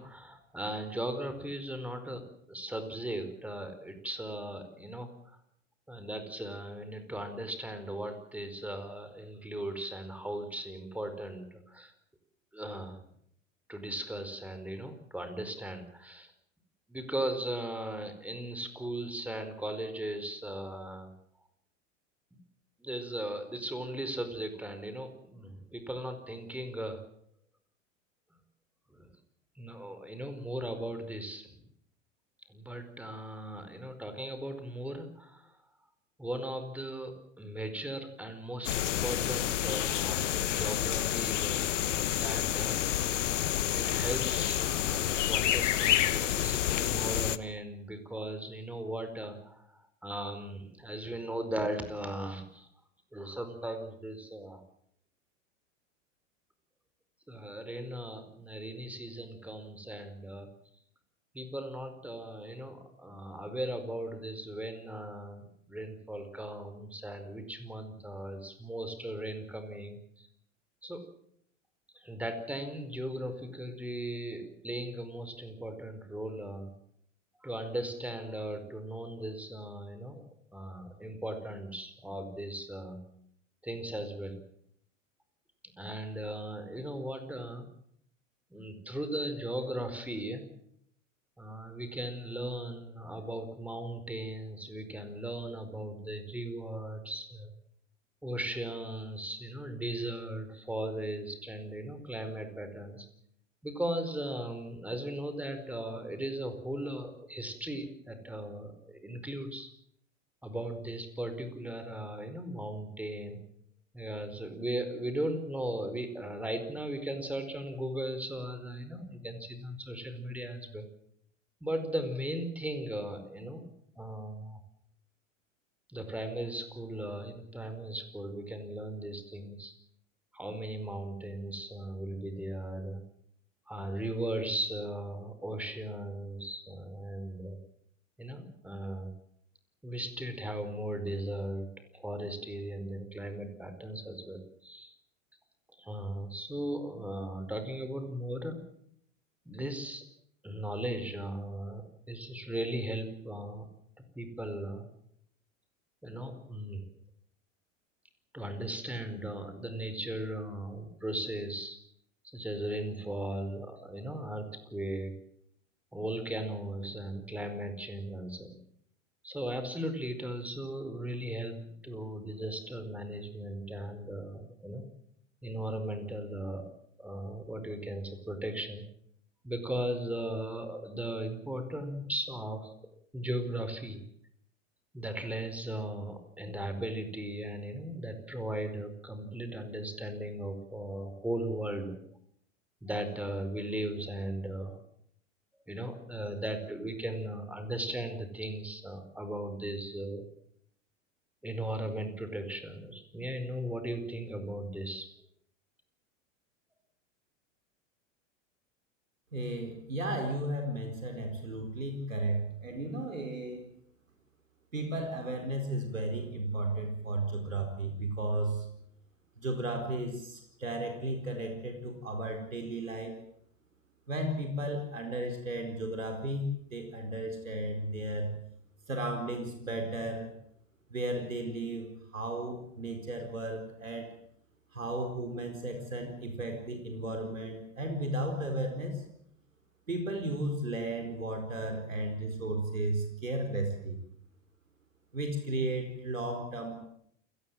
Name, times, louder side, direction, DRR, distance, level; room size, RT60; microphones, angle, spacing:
voice 1, 0.0-2.2 2.5-5.4 5.9-11.9 12.5-13.0 13.7-16.3 16.9-21.1 22.3-22.4 22.8-27.0 28.9-29.1 29.6-31.6 32.5-35.5 36.2-43.2 43.7-49.6 50.0-52.7 53.1-54.6 57.3-60.5 61.3-70.3 70.8-71.1 71.9-76.7 77.4-80.3 80.5-83.1 83.6-84.4 85.8-87.7 88.5-90.5 91.4-97.5 98.2-103.1 103.6-109.7 110.4-113.4 113.9-120.9 121.6-123.6 123.9-124.6 125.9-129.7 130.3-133.0 133.7-137.6 138.2-139.1 139.8-144.9 145.8-148.6 149.4-150.0 150.4-153.7 154.1-154.9 156.0-156.9 158.3-161.8 162.2-165.2 165.9-168.6 169.2-174.8 175.4-176.7 177.0-178.8 179.4-182.8 183.1-184.0 184.9-192.0 192.8-194.8 195.7-200.3 201.4-205.1, right 1 dB, 5° right, 8 dB, 4.8 m, -37 dB
sound 1, 38.6-47.4, left 12 dB, 70° left, 1.3 m, -29 dB
voice 2, 209.3-213.7 214.7-218.7 219.4-223.1 224.1-228.3 228.9-230.3 230.9-234.1 234.7-239.0 239.9-244.0 245.1-246.8, right 1 dB, 90° right, 5 dB, 4.6 m, -34 dB
29.0 x 18.5 x 7.7 m, 0.70 s
figure-of-eight pair, 95°, 38 cm